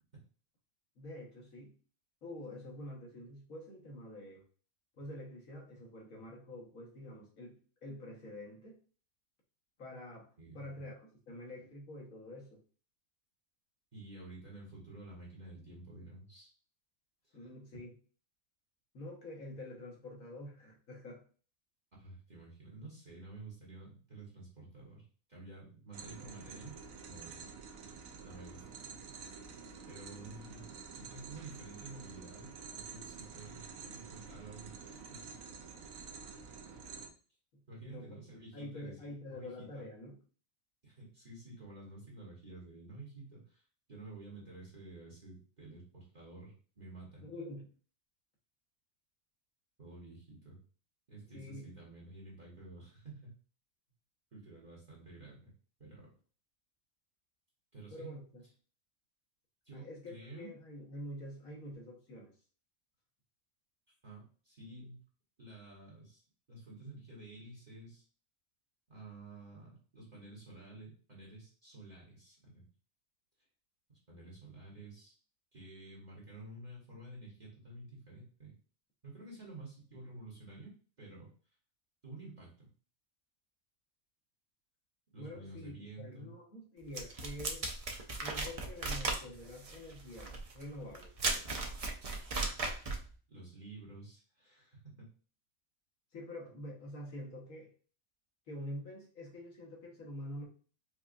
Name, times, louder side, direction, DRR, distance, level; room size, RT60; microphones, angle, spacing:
voice 1, 1.0-1.7 2.2-4.4 5.0-8.8 9.8-12.6 17.3-17.9 18.9-21.2 30.2-30.5 36.8-36.9 37.8-38.2 38.5-40.2 47.2-47.7 51.3-51.7 57.9-58.4 59.7-62.3 85.2-87.7 88.2-91.5 96.1-97.7 98.5-100.5, left 1 dB, 85° left, -1 dB, 1.5 m, -47 dB
voice 2, 10.4-10.8 13.9-16.5 17.3-17.5 22.0-26.7 27.1-27.4 28.2-28.6 29.9-30.7 31.0-35.2 37.7-38.9 39.3-39.9 40.8-43.6 43.9-47.2 49.8-50.6 51.1-53.3 54.3-55.4 55.8-56.1 57.7-58.1 59.7-60.5 64.0-65.0 65.4-66.2 66.5-68.0 68.9-72.6 74.1-75.1 75.5-78.5 79.0-80.7 81.0-81.3 82.0-82.7 85.1-86.3 93.3-95.1, right 2 dB, 35° right, -4 dB, 1.2 m, -51 dB
sound 1, 25.9-37.1, right 6 dB, 80° right, 1.0 m, -49 dB
sound 2, 86.9-93.1, right 3 dB, 60° right, 0.3 m, -36 dB
4.8 x 2.3 x 2.5 m, 0.39 s
omnidirectional pair, 1.4 m